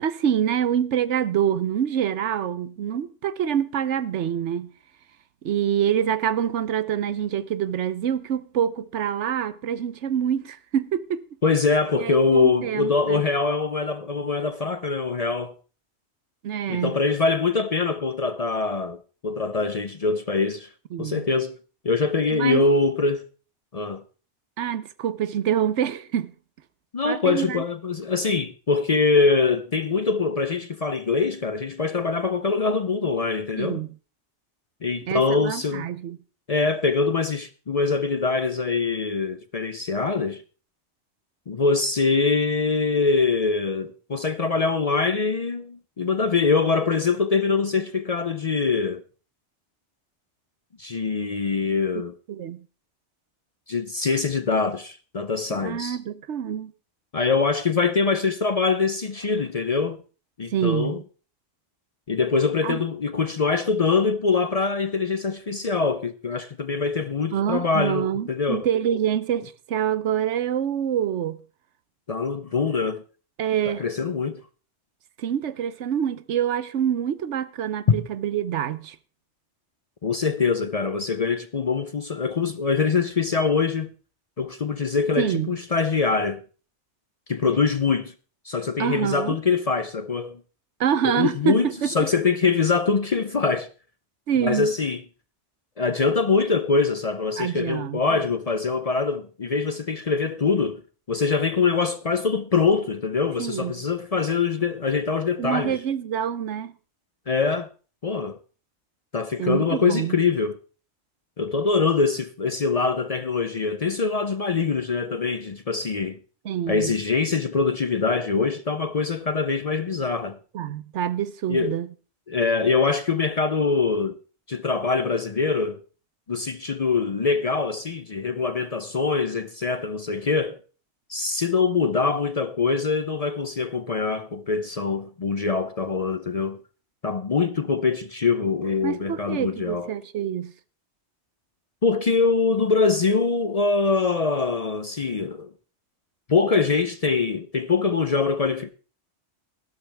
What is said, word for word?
assim, né? O empregador, num geral, não tá querendo pagar bem, né? E eles acabam contratando a gente aqui do Brasil, que o pouco pra lá, pra gente é muito. Pois é, E porque aí o, o, dó- o compensa. real é uma moeda, é uma moeda fraca, né? O real. Então, É, para eles vale muito a pena contratar, contratar gente de outros países, com sim. certeza. Eu já peguei, Mas, eu. pre- Ah. ah, desculpa te interromper. Não, Pode pode, terminar. pode- assim, porque tem muito, pra gente que fala inglês, cara, a gente pode trabalhar para qualquer lugar do mundo online, entendeu? Sim, essa é a Então, se, vantagem. é, pegando umas, es- umas habilidades aí diferenciadas, você consegue trabalhar online e, e mandar ver. Eu agora, por exemplo, estou terminando um certificado de, de, de ciência de dados, data Ah, science. bacana. Aí eu acho que vai ter bastante trabalho nesse sentido, entendeu? Sim. Então, e depois eu Ah, pretendo e continuar estudando e pular para inteligência artificial, que eu acho que também vai ter muito trabalho, aham. entendeu? Inteligência artificial agora é o. Tá no boom, né? Tá É, crescendo muito. sim, tá crescendo muito. E eu acho muito bacana a aplicabilidade. Com certeza, cara. Você ganha tipo um novo funcionário. É como se- a inteligência artificial hoje, eu costumo dizer que ela é tipo um Sim. estagiário que produz muito. Só que você tem que revisar tudo Aham. que ele faz, sacou? Produz Aham. muito, só que você tem que revisar tudo que ele faz. Mas Sim. assim, adianta muita coisa, sabe? Pra você escrever um Adianta. código, fazer uma parada, em vez de você ter que escrever tudo, você já vem com o negócio quase todo pronto, entendeu? Você só Sim. precisa fazer os de- ajeitar os Uma detalhes. revisão, né? É, pô, tá É ficando uma muito coisa bom. incrível. Eu tô adorando esse, esse lado da tecnologia. Tem seus lados malignos, né, também, de tipo assim, a Sim. exigência de produtividade hoje tá uma coisa cada vez mais bizarra. Tá, tá E absurda. é, eu acho que o mercado de trabalho brasileiro, no sentido legal, assim, de regulamentações, etc, não sei o quê, se não mudar muita coisa, ele não vai conseguir acompanhar a competição mundial que tá rolando, entendeu? Tá muito competitivo o Mas por mercado que que você mundial. acha isso? Porque o, no Brasil, ah, assim, pouca gente tem, tem pouca mão de obra qualificada.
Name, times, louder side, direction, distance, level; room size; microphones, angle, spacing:
voice 1, 0.0-4.7 5.4-11.2 12.0-13.2 16.4-17.0 20.9-21.2 22.3-22.6 24.6-26.3 27.0-27.6 33.6-33.9 35.1-36.2 52.3-52.6 55.5-56.7 60.5-61.0 62.6-62.8 67.3-71.4 73.4-73.8 75.2-79.0 85.2-85.5 88.8-89.4 90.8-91.9 94.3-94.7 97.4-98.2 103.4-103.8 105.4-106.7 109.4-110.1 116.4-116.9 120.5-121.9 138.8-140.5, right 9 dB, 80° right, 1.1 m, -26 dB
voice 2, 11.4-15.5 16.7-20.7 21.0-21.6 21.8-23.2 23.7-24.0 26.9-33.8 34.8-35.9 36.5-40.4 41.5-49.0 50.8-52.2 53.7-56.0 57.1-60.0 60.4-61.0 62.1-68.7 72.1-73.0 73.7-74.4 77.9-78.0 80.0-83.9 84.4-86.4 87.3-88.1 88.4-90.4 91.0-93.7 94.4-95.0 95.8-100.8 101.1-105.8 107.3-107.7 108.0-108.4 109.1-110.6 111.4-116.2 116.7-120.4 121.5-121.8 122.3-124.2 124.5-125.8 126.3-130.6 131.1-136.6 137.0-139.9 141.8-145.5 146.3-148.7, left 4 dB, 40° left, 0.6 m, -23 dB
16.0 x 12.0 x 3.4 m
omnidirectional pair, 1.2 m